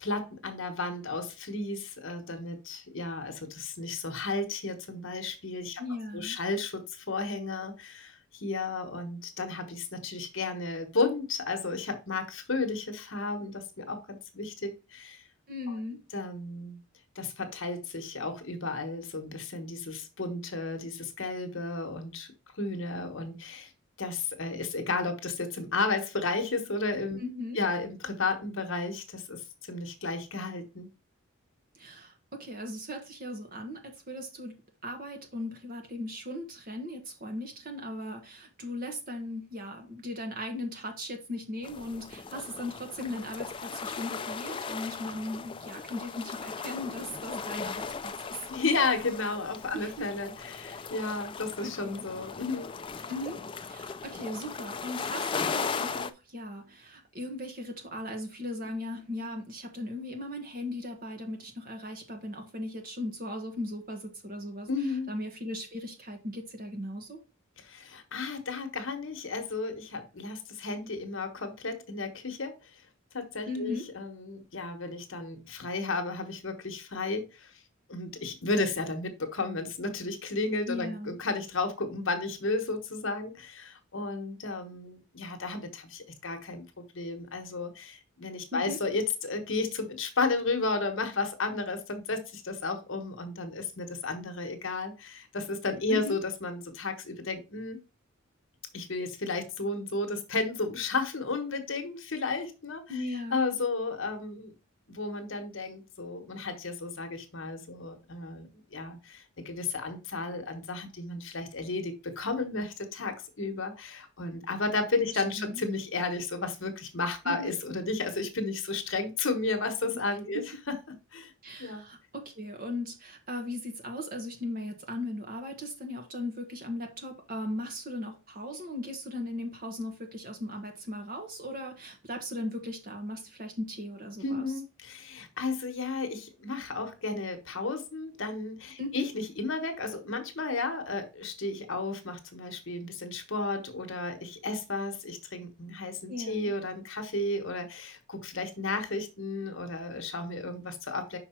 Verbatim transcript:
Platten an der Wand aus Vlies, äh, damit ja, also das nicht so hallt hier zum Beispiel. Ich habe auch so Ja. Schallschutzvorhänge hier und dann habe ich's natürlich gerne bunt. Also, ich habe mag fröhliche Farben, das ist mir auch ganz wichtig. Mhm. Und, ähm, das verteilt sich auch überall so 'n bisschen dieses Bunte, dieses Gelbe und Grüne und das, äh, ist egal, ob das jetzt im Arbeitsbereich ist oder im Mhm. ja, im privaten Bereich, das ist ziemlich gleich gehalten. Okay, also es hört sich ja so an, als würdest du Arbeit und Privatleben schon trennen, jetzt räumlich trennen, aber du lässt dann, ja, dir deinen eigenen Touch jetzt nicht nehmen und hast es dann trotzdem in deinen Arbeitsplatz so schön dekoriert und man, ja, kann definitiv erkennen, dass das dein Arbeitsplatz ist. Ja, genau, auf alle Fälle. Ja, das ist schon Okay. so. Mhm. Mhm. Okay, super. Und hast du dann auch, ja, irgendwelche Rituale? Also, viele sagen ja: „Ja, ich habe dann irgendwie immer mein Handy dabei, damit ich noch erreichbar bin, auch wenn ich jetzt schon zu Hause aufm Sofa sitze“ oder so was. Da Mhm. haben ja viele Schwierigkeiten. Geht's dir da genauso? Ah, da gar nicht. Also, ich habe lasse das Handy immer komplett in der Küche. Mhm. Tatsächlich, ähm, ja, wenn ich dann frei habe, habe ich wirklich frei. Und ich würde es ja dann mitbekommen, wenn's natürlich klingelt und dann Ja. kann ich drauf gucken, wann ich will sozusagen. Und, ähm, ja, damit habe ich echt gar kein Problem. Also, wenn ich weiß, so Mhm. jetzt, äh, gehe ich zum Entspannen rüber oder mache was anderes, dann setze ich das auch um und dann ist mir das andere egal. Das ist dann eher so, Mhm. dass man so tagsüber denkt: „Hm, ich will jetzt vielleicht so und so das Pensum schaffen unbedingt vielleicht“, ne? Ja. Aber so, ähm, wo man dann denkt so man hat ja so, sage ich mal, so, äh, ja, 'ne gewisse Anzahl an Sachen, die man vielleicht erledigt bekommen möchte tagsüber. Und aber da bin ich dann schon Verstehe. ziemlich ehrlich, so was wirklich machbar Mhm. ist oder nicht. Also, ich bin nicht so streng zu mir, was das angeht. Ja. Okay, und, äh, wie sieht's aus? Also, ich nehme mal jetzt an, wenn du arbeitest, dann ja auch dann wirklich am Laptop. Ähm, machst du dann auch Pausen und gehst du dann in den Pausen auch wirklich aus'm Arbeitszimmer raus oder bleibst du dann wirklich da und machst dir vielleicht 'n Tee oder so was? Mhm. Also, ja, ich mache auch gerne Pausen, dann gehe ich Mhm. nicht immer weg. Also, manchmal, ja, äh, stehe ich auf, mache zum Beispiel 'n bisschen Sport oder ich esse was, ich trinke 'n heißen Ja. Tee oder 'n Kaffee oder gucke vielleicht Nachrichten oder schaue mir irgendwas zur Ablenk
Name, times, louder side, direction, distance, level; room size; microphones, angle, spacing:
voice 1, 0.0-5.8 6.1-15.2 15.7-15.8 16.1-16.8 17.2-22.3 22.6-23.7 24.0-27.2 27.5-30.9 48.5-52.7 64.7-65.1 67.6-72.6 73.1-77.5 77.9-97.8 98.7-103.0 103.3-104.5 104.9-120.7 121.1-121.3 121.6-121.8 134.2-151.2, left 3 dB, 65° left, 1.1 m, -33 dB
voice 2, 5.8-6.4 15.5-16.0 27.2-27.6 31.8-48.5 49.7-50.1 51.6-52.0 53.1-53.4 53.7-67.2 73.5-73.9 80.7-81.2 88.5-88.8 95.9-96.2 102.9-103.4 115.4-115.6 117.2-117.5 121.4-134.5 138.8-139.1 146.1-146.5, left 1 dB, 40° right, 1.3 m, -38 dB
sound 1, 41.6-56.1, left 5 dB, 25° left, 0.3 m, -38 dB
5.6 x 4.6 x 4.3 m
head